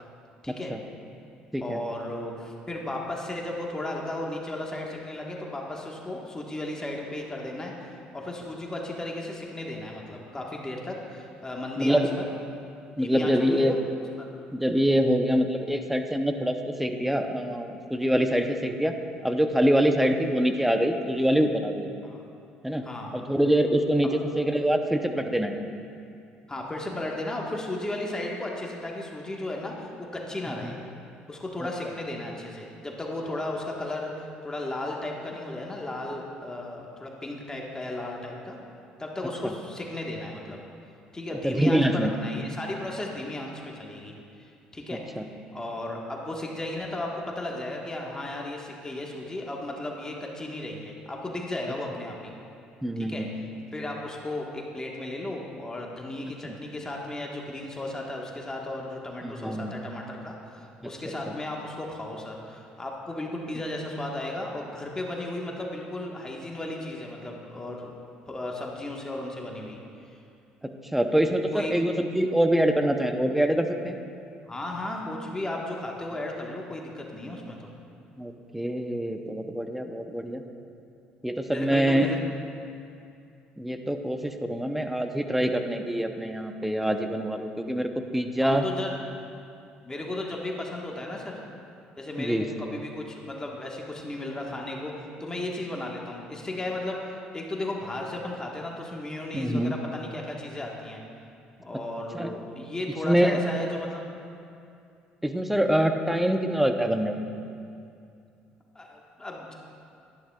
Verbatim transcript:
ठीक है, ठीक है। और फिर वापस से जब वो थोड़ा हल्का वो नीचे वाला साइड सिकने लगे तो वापस से उसको सूजी वाली साइड पे कर देना है और फिर सूजी को अच्छी तरीके से सिकने देना है, मतलब काफ़ी देर तक मंदी आंच पर। मतलब जब ये जब ये हो गया, मतलब एक साइड से हमने थोड़ा उसको सेक दिया, सूजी वाली साइड से सेक दिया, अब जो खाली वाली साइड थी वो नीचे आ गई, सूजी वाली ऊपर आ गई, है ना। हाँ। और थोड़ी देर उसको नीचे से सेकने के बाद फिर से पलट देना है। हाँ, फिर से पलट देना और फिर सूजी वाली साइड को अच्छे से, ताकि सूजी जो है ना वो कच्ची ना रहे, उसको थोड़ा सेकने देना है अच्छे से, जब तक वो थोड़ा उसका कलर थोड़ा लाल टाइप का नहीं हो जाए ना, लाल थोड़ा पिंक टाइप का या लाल टाइप का, तब तक उसको सेकने देना है, मतलब ठीक है। धीमी आंच पर रखना है, ये सारी प्रोसेस धीमी आंच पे चलेगी, ठीक है। अच्छा। और अब वो सिक जाएगी ना, तब आपको पता लग जाएगा कि हाँ यार ये सिक गई है सूजी, अब मतलब ये कच्ची नहीं रही है, आपको दिख जाएगा वो अपने आप ही, ठीक है। फिर आप उसको एक प्लेट में ले लो और धनिए की चटनी के साथ में या जो ग्रीन सॉस आता है उसके साथ, और जो टमाटो सॉस आता है टमाटर का, उसके साथ में आप उसको खाओ सर, आपको बिल्कुल पिज़्ज़ा जैसा स्वाद आएगा। और घर पे बनी हुई, मतलब बिल्कुल हाइजीन वाली चीज़ है, मतलब और सब्जियों से और उनसे बनी हुई। अच्छा, तो इसमें तो सर एक दो सब्जी और भी ऐड करना चाहें तो और भी ऐड कर सकते हैं? हाँ हाँ, कुछ भी आप जो खाते हो ऐड कर लो, कोई दिक्कत नहीं है उसमें तो। ओके, बहुत बढ़िया बहुत बढ़िया। ये तो सर मैं ये तो कोशिश करूँगा मैं आज ही ट्राई करने की, अपने यहाँ पे आज ही बनवा लूँ, क्योंकि मेरे को पिज़्ज़ा तो जब मेरे को तो जब भी पसंद होता है ना सर, जैसे मेरे कभी भी कुछ मतलब ऐसे कुछ नहीं मिल रहा खाने को, तो मैं ये चीज़ बना लेता हूँ। इससे क्या है, मतलब एक तो देखो बाहर से अपन खाते हैं ना तो उसमें मेयोनीज वगैरह पता नहीं क्या क्या चीज़ें आती हैं, और अच्छा, ये थोड़ा सा ऐसा है जो मतलब इसमें सर टाइम कितना लगता है बनने में? अब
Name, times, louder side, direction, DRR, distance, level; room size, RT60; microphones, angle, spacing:
voice 1, 1.6-7.7 8.1-12.2 13.0-13.8 22.0-22.2 22.8-23.1 26.5-30.7 31.3-38.6 39.0-40.6 41.1-45.0 45.5-52.3 53.0-53.2 53.7-67.9 68.3-69.8 70.1-70.2 71.5-71.7 74.5-77.7 81.5-82.2 88.4-89.0 89.8-91.4 91.9-101.0 101.6-104.0 108.7-109.5, left 1 dB, 20° left, -1 dB, 1.4 m, -35 dB
voice 2, 11.8-12.1 13.0-13.8 14.5-19.0 19.2-21.9 22.6-22.8 23.1-25.5 30.6-30.7 39.4-39.5 41.4-42.1 45.2-45.3 52.8-53.3 56.4-56.6 59.2-59.7 60.8-60.9 70.6-74.0 78.2-80.4 81.2-82.2 83.6-88.6 92.2-92.5 99.3-99.7 102.1-102.3 103.0-103.4 105.2-107.2, equal, 5° right, 6 dB, 0.7 m, -25 dB
12.0 x 11.0 x 2.4 m, 2.5 s
supercardioid pair, 75°, 4 cm